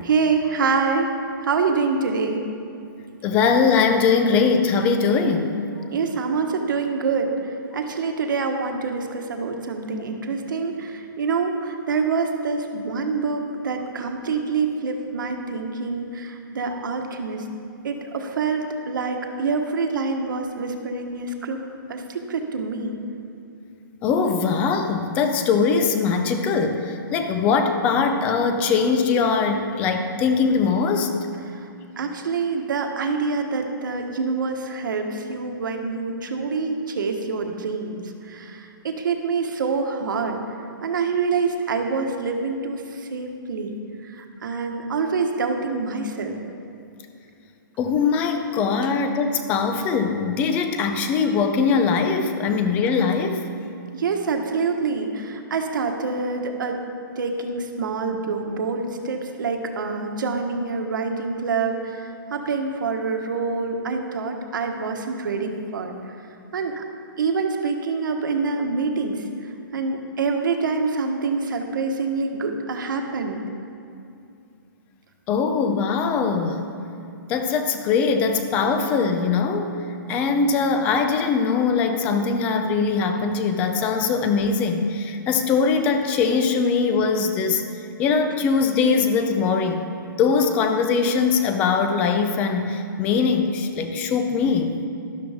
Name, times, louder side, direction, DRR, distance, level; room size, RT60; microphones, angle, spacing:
voice 1, 0.0-1.1 1.4-2.4 5.9-17.5 17.8-21.6 21.9-23.0 31.5-31.7 32.0-40.4 40.8-43.8 44.0-46.4 53.9-56.8 57.2-65.9 66.5-66.8 67.2-69.2 69.7-73.4, right 4 dB, 65° right, 4 dB, 1.3 m, -26 dB
voice 2, 3.2-5.5 24.0-31.1 47.8-53.4 75.3-76.6 77.3-79.7 80.1-87.6 88.0-89.8 90.2-94.8, left 5 dB, 15° left, 6 dB, 0.4 m, -21 dB
12.0 x 12.0 x 3.5 m, 2.6 s
hypercardioid pair, 170°, 11 cm